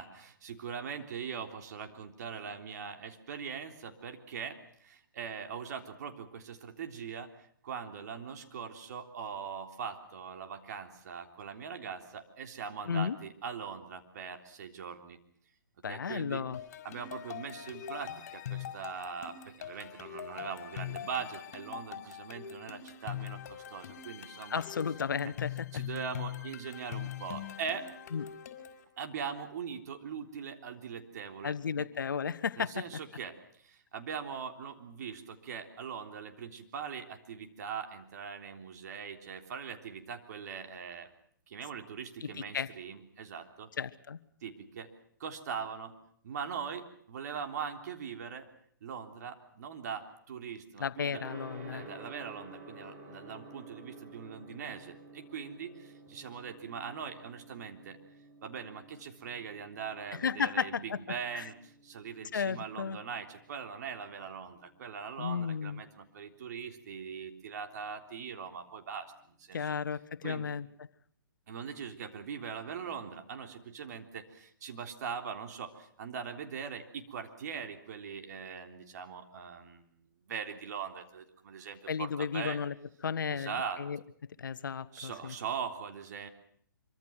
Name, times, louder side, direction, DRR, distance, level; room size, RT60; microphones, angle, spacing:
voice 1, 0.0-4.6 5.2-7.3 7.6-15.2 15.9-16.4 16.8-18.1 18.5-23.4 23.7-24.6 25.2-25.3 25.7-27.8 29.0-31.9 32.6-33.3 33.9-35.2 35.5-41.1 41.5-43.7 44.4-44.9 45.2-45.9 46.2-48.4 48.8-51.2 51.7-55.7 56.1-58.0 58.4-61.5 61.9-69.1 69.5-69.6 70.2-70.5 71.5-74.2 74.6-75.7 76.0-79.8 80.3-82.6 83.3-83.8 84.9-86.3, right 6 dB, 55° right, 5 dB, 3.5 m, -41 dB
voice 2, 12.8-13.2 15.8-16.6 24.5-25.7 28.1-28.3 31.4-32.8 42.2-42.7 43.8-44.2 50.8-51.9 60.1-61.0 61.3-61.5 62.3-63.0 65.2-65.8 69.5-70.7 81.9-82.7 83.0-84.0 84.4-85.3, left 6 dB, 65° left, 12 dB, 1.3 m, -34 dB
sound 1, 16.5-28.8, left 10 dB, 45° left, 5.0 m, -42 dB
Gong, 51.2-70.2, right 2 dB, 30° right, 7.7 m, -54 dB
25.0 x 24.5 x 6.1 m, 0.63 s
figure-of-eight pair, 130°, 11 cm